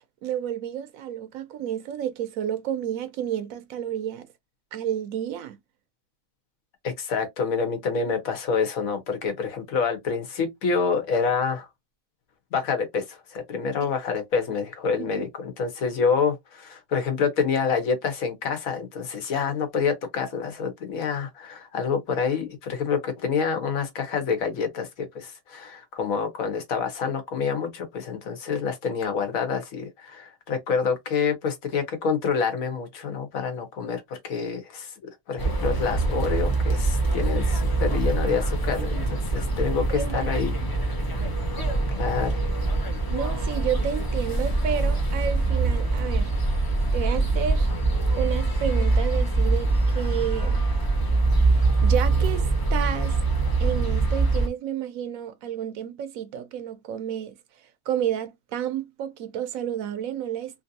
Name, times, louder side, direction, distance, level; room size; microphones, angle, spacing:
voice 1, 0.2-4.3 4.7-5.6 13.8-13.9 15.0-15.2 37.9-38.0 38.8-39.0 39.9-40.3 41.0-41.2 43.1-46.3 46.9-47.7 48.2-50.7 51.5-53.2 53.6-57.4 57.9-60.6, right 9 dB, 80° right, 1.0 m, -31 dB
voice 2, 6.8-11.7 12.5-40.6 41.9-42.4, left 5 dB, 80° left, 1.4 m, -27 dB
sound 1, 35.4-54.5, right 3 dB, 25° left, 0.4 m, -24 dB
3.2 x 2.7 x 2.6 m
omnidirectional pair, 1.4 m